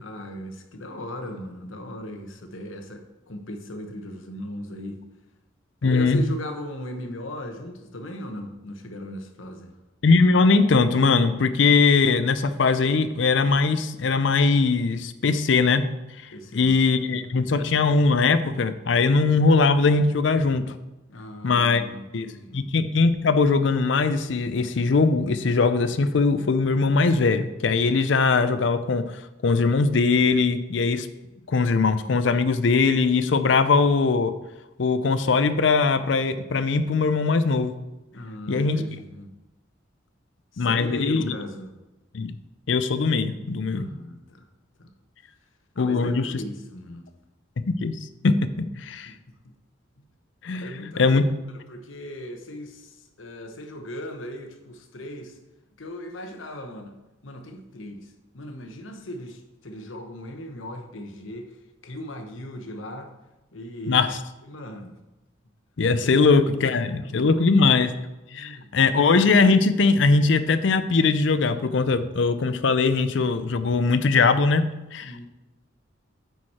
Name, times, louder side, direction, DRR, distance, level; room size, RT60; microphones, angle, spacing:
voice 1, 0.0-5.0 5.8-9.8 16.3-17.6 21.1-22.7 38.1-39.3 40.5-41.7 43.7-44.4 44.8-44.9 45.7-47.0 49.0-49.2 49.4-49.5 50.6-51.3 51.5-55.4 55.8-57.0 57.2-61.6 61.8-63.1 63.5-64.0 64.4-65.0 66.0-67.8 68.3-68.9 75.0-75.3, equal, 85° left, 5 dB, 1.0 m, -38 dB
voice 2, 5.8-6.2 10.0-15.8 16.5-20.8 21.4-21.8 22.1-22.3 22.5-29.0 29.4-31.1 31.5-34.3 34.8-37.7 38.5-38.8 40.6-41.3 42.1-42.3 42.7-43.9 45.8-46.2 47.7-48.0 48.2-49.1 50.4-51.2 63.9-64.1 65.8-67.9 68.3-74.6 74.9-75.3, left 4 dB, 70° left, 11 dB, 0.5 m, -21 dB
9.1 x 4.7 x 4.3 m, 1.0 s
head